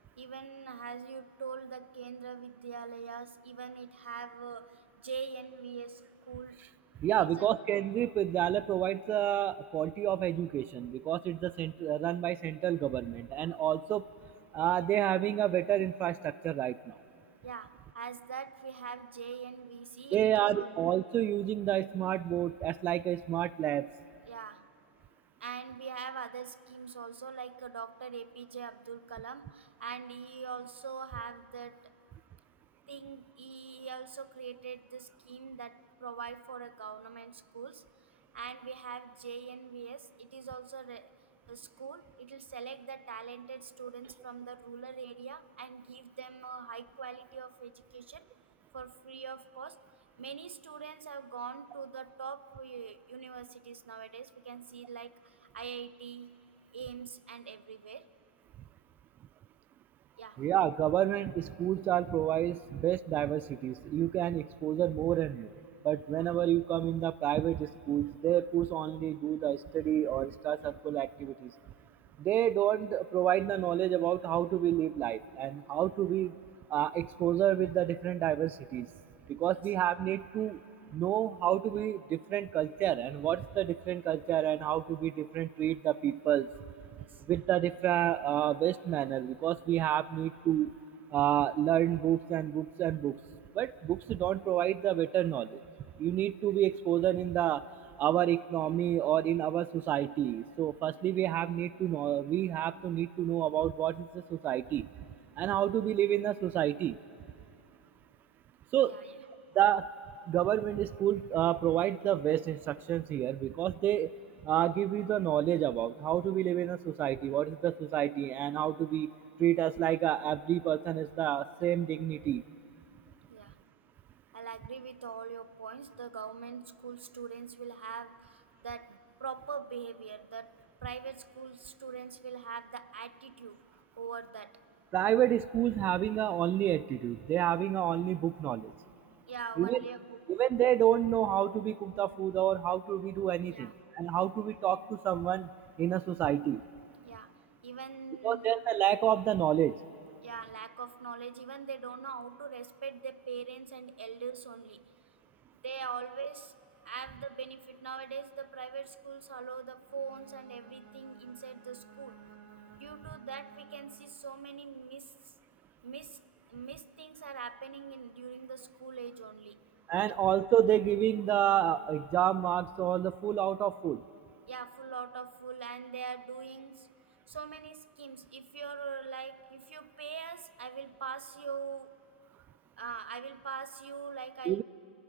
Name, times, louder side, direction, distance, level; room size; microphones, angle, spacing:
voice 1, 0.2-6.7 7.1-7.5 17.4-20.7 24.2-24.7 25.4-31.9 32.9-37.9 38.3-41.1 41.5-48.3 48.7-49.9 50.2-56.4 56.7-58.1 60.2-60.5 66.2-66.3 79.4-79.6 86.9-87.2 108.8-109.1 123.3-123.6 124.3-134.6 139.3-140.4 143.5-143.7 144.1-144.2 147.0-148.5 150.2-154.9 155.6-156.6 156.8-162.2 162.8-165.3 165.8-169.6 174.5-176.9 177.3-182.0 182.8-184.6, right 6 dB, 85° right, 0.7 m, -43 dB
voice 2, 7.0-14.0 14.5-17.0 20.1-23.9 60.4-65.5 65.8-71.5 72.2-76.4 76.7-78.9 79.3-80.6 80.9-86.5 87.3-90.7 91.1-93.2 93.5-95.6 96.0-97.6 98.0-104.9 105.4-107.0 108.7-109.0 109.5-109.9 110.3-114.1 114.4-119.1 119.4-122.4 134.9-138.7 139.6-139.9 140.3-145.5 145.8-146.6 148.2-149.8 169.9-174.0 184.4-184.6, right 12 dB, 30° right, 0.5 m, -29 dB
Bowed string instrument, 159.8-164.3, right 8 dB, 60° right, 1.7 m, -55 dB
30.0 x 16.0 x 8.8 m
hypercardioid pair, 105°, 6 cm